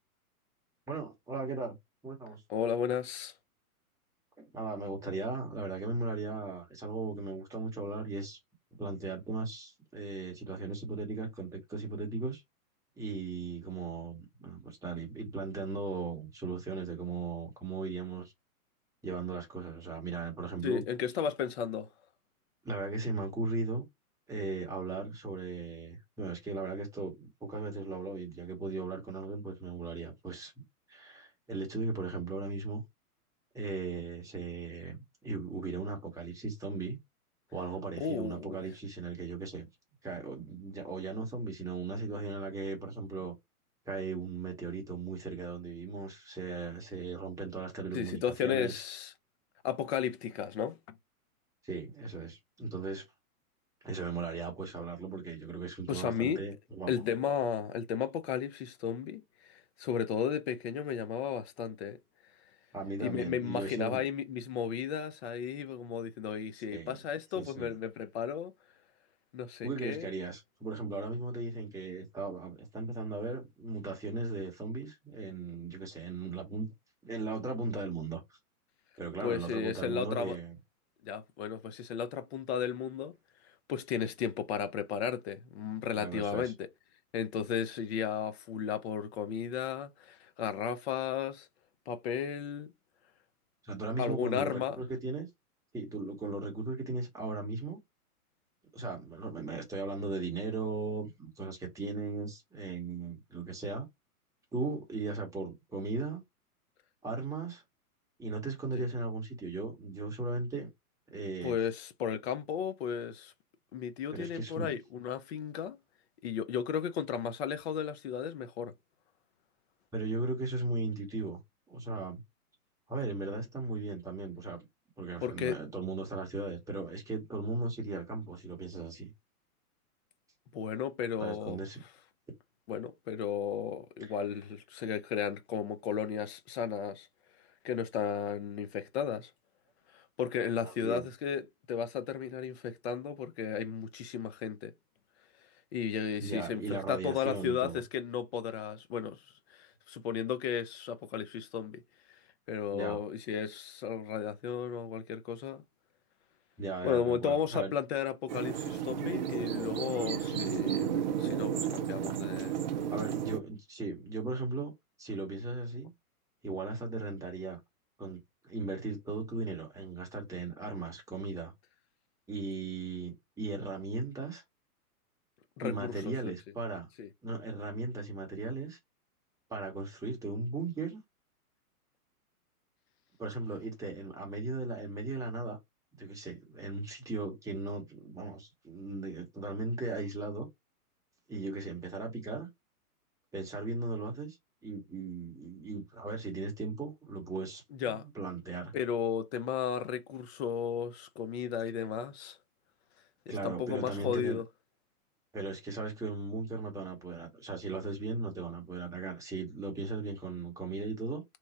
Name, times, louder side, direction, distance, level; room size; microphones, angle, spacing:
voice 1, 0.9-1.8 2.0-2.4 4.4-8.4 8.8-12.4 13.0-18.3 19.0-20.8 22.6-23.9 24.3-30.5 30.9-32.8 33.5-35.0 35.2-37.0 37.5-39.7 40.0-43.3 43.9-48.8 51.6-53.1 53.8-56.9 62.7-64.0 66.7-67.0 67.3-67.7 69.6-76.7 77.0-78.2 79.0-80.5 85.9-86.5 93.6-95.3 95.7-97.8 98.7-103.9 104.5-106.2 107.0-107.6 108.2-110.7 111.1-111.6 114.1-114.7 119.9-121.4 121.7-122.2 122.9-124.7 125.0-129.1 131.2-131.8 134.0-134.1 140.6-141.1 146.2-147.8 152.7-153.0 156.6-157.7 162.9-164.7 165.0-165.9 166.4-167.6 168.0-171.5 172.3-174.4 175.6-176.9 177.2-178.8 179.5-181.0 183.2-185.6 186.0-190.5 191.3-192.5 193.3-194.4 194.6-198.7 201.8-201.9 203.3-204.4 205.3-211.2, right 3 dB, 5° right, 1.0 m, -37 dB
voice 2, 2.5-3.3 20.6-21.9 38.0-38.6 47.9-49.1 49.6-50.8 55.9-56.4 56.9-62.0 63.0-68.5 69.3-70.1 79.2-80.4 81.0-83.1 83.7-86.7 87.1-91.5 91.9-92.7 94.0-94.8 108.7-108.9 111.4-113.3 113.7-115.8 116.2-118.7 125.2-125.6 130.5-131.6 132.7-137.1 137.6-139.3 139.9-144.7 145.7-149.2 149.5-151.8 152.5-155.6 156.8-162.6 175.6-175.9 176.2-176.3 177.0-177.1 197.7-198.0 198.7-202.4 203.3-204.5, left 8 dB, 45° left, 0.7 m, -34 dB
sound 1, 158.3-163.4, right 9 dB, 35° right, 0.4 m, -33 dB
3.1 x 2.3 x 4.2 m
hypercardioid pair, 130°, 45 cm